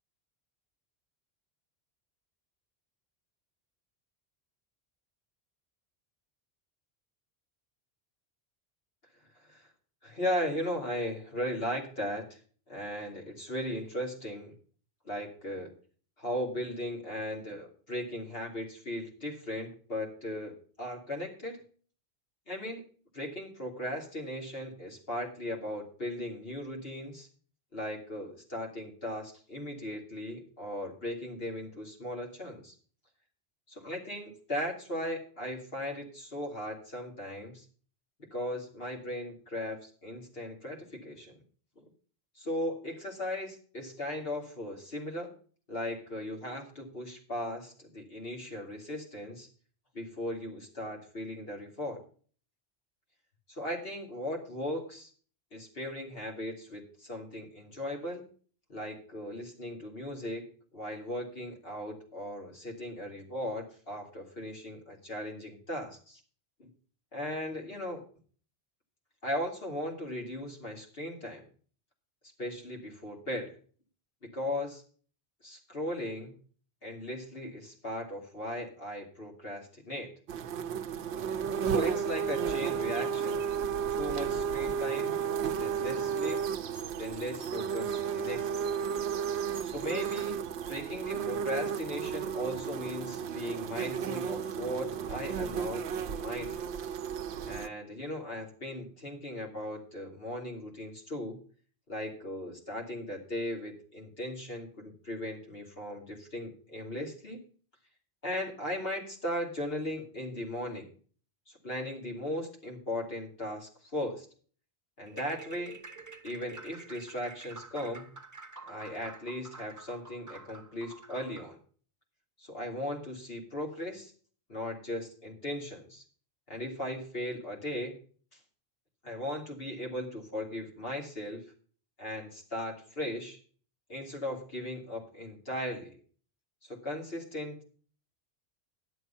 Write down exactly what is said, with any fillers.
Yeah, you know, I really like that. And it's very interesting, like uh, how building and uh, breaking habits feel different but uh, are connected. I mean, breaking procrastination is partly about building new routines, like uh, starting tasks immediately or breaking them into smaller chunks. So I think that's why I find it so hard sometimes because my brain craves instant gratification. So exercise is kind of uh, similar, like uh, you have to push past the initial resistance before you start feeling the reward. So I think what works is pairing habits with something enjoyable, like uh, listening to music while working out or setting a reward after finishing a challenging task. And you know, I also want to reduce my screen time, especially before bed, because scrolling endlessly is part of why I procrastinate. So it's like a chain reaction. Too much screen time, then less sleep, then less focus the next day. So maybe breaking the procrastination also means being mindful of what I allow into my day. And you know, I have been thinking about uh, morning routines too, like uh, starting the day with intention could prevent me from drifting aimlessly. And I might start journaling in the morning. So, planning the most important task first. And that way, even if distractions come, I at least have something accomplished early on. So, I want to see progress, not just intentions. And if I fail a day, I want to be able to forgive myself and start fresh instead of giving up entirely. So, consistent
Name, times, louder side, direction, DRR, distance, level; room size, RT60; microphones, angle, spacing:
voice 1, 10.0-12.4 12.7-14.5 15.0-15.7 16.2-21.6 22.5-22.8 23.1-27.3 27.7-32.7 33.7-37.6 38.2-41.4 41.8-41.9 42.4-45.3 45.7-49.5 49.9-52.0 53.5-55.1 55.5-58.2 58.7-60.5 60.7-66.2 66.6-66.7 67.1-68.0 69.2-71.4 72.4-73.6 74.2-74.8 75.4-76.3 76.8-80.1 81.6-83.4 83.9-85.2 85.6-86.4 87.0-88.7 89.6-90.4 90.7-96.6 97.4-101.4 101.9-107.4 108.2-110.9 111.5-114.3 115.0-115.7 116.2-118.1 118.7-121.6 122.4-124.1 124.5-126.0 126.5-128.0 129.0-131.4 132.0-133.4 133.9-136.0 136.6-137.6, left 1 dB, 65° left, 0 dB, 2.9 m, -37 dB
sound 1, 80.3-97.7, right 7 dB, 85° right, 0.9 m, -33 dB
sound 2, 115.1-121.5, right 3 dB, 20° right, 1.0 m, -49 dB
11.0 x 8.0 x 5.7 m, 0.43 s
omnidirectional pair, 1.1 m